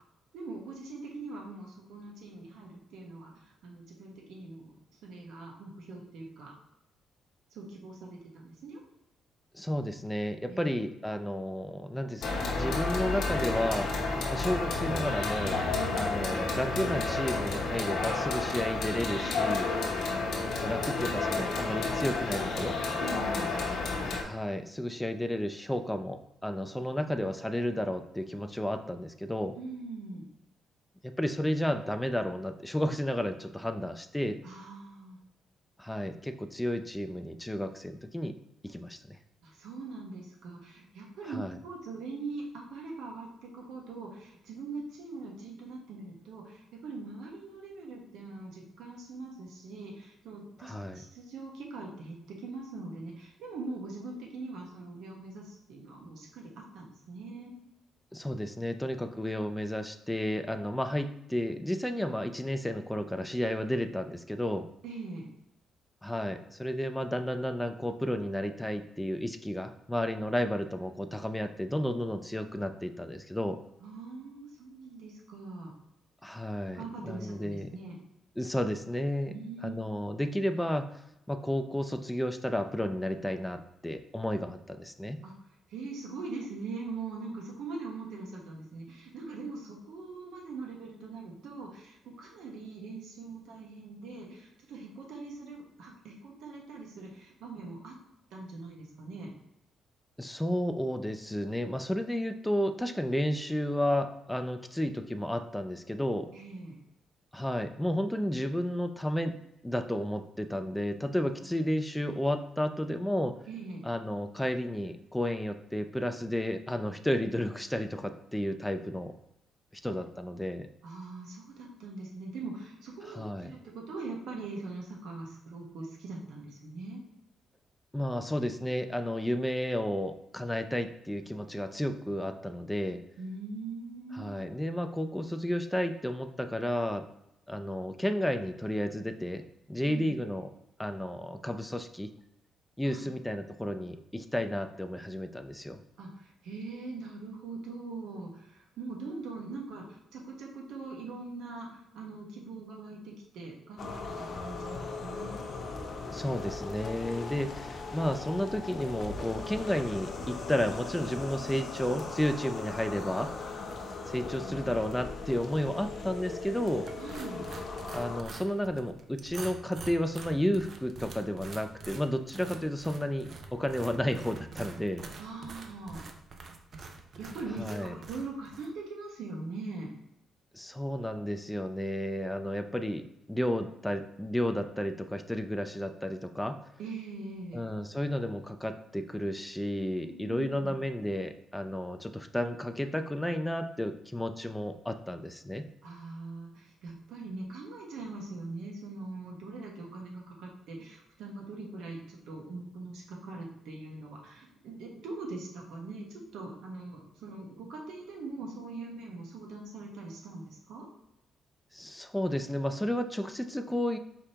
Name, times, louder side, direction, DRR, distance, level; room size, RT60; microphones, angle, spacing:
voice 1, 0.3-4.7 5.0-6.6 7.5-8.8 10.5-10.7 15.7-16.1 20.1-20.7 23.0-23.5 29.5-30.3 34.4-35.2 39.4-57.6 64.8-65.3 73.8-75.7 76.7-78.0 79.3-79.8 85.2-85.3 85.7-98.0 98.3-99.3 106.3-106.8 111.4-111.6 113.5-113.9 120.8-127.0 133.2-134.6 139.8-140.1 142.8-143.1 146.0-155.5 164.3-164.7 167.0-167.5 175.2-176.0 177.2-179.9 186.8-187.6 190.0-190.8 195.8-210.8, right 3 dB, 80° right, -1 dB, 1.2 m, -42 dB
voice 2, 9.5-13.9 14.3-15.6 16.0-19.7 20.6-22.8 24.2-29.6 31.0-34.4 35.8-38.4 38.6-39.2 41.3-41.6 50.6-51.0 58.1-64.7 66.0-73.6 76.2-77.7 78.4-79.3 79.6-81.0 81.3-85.2 100.2-106.3 107.3-109.4 109.6-113.4 113.8-119.1 119.8-120.7 123.1-123.5 127.9-133.0 134.1-137.1 137.5-140.5 140.8-142.1 142.8-145.8 156.0-163.3 164.1-166.9 167.9-175.0 177.6-178.0 180.5-186.6 187.5-195.7 211.7-214.0, left 1 dB, 5° left, 7 dB, 0.4 m, -32 dB
sound 1, 12.2-24.2, left 3 dB, 70° left, 1.0 m, -31 dB
sound 2, 153.8-168.2, left 3 dB, 50° left, 0.6 m, -39 dB
sound 3, 166.9-178.7, right 3 dB, 50° right, 0.6 m, -46 dB
4.9 x 3.3 x 2.9 m, 0.83 s
cardioid pair, 90°, 0 cm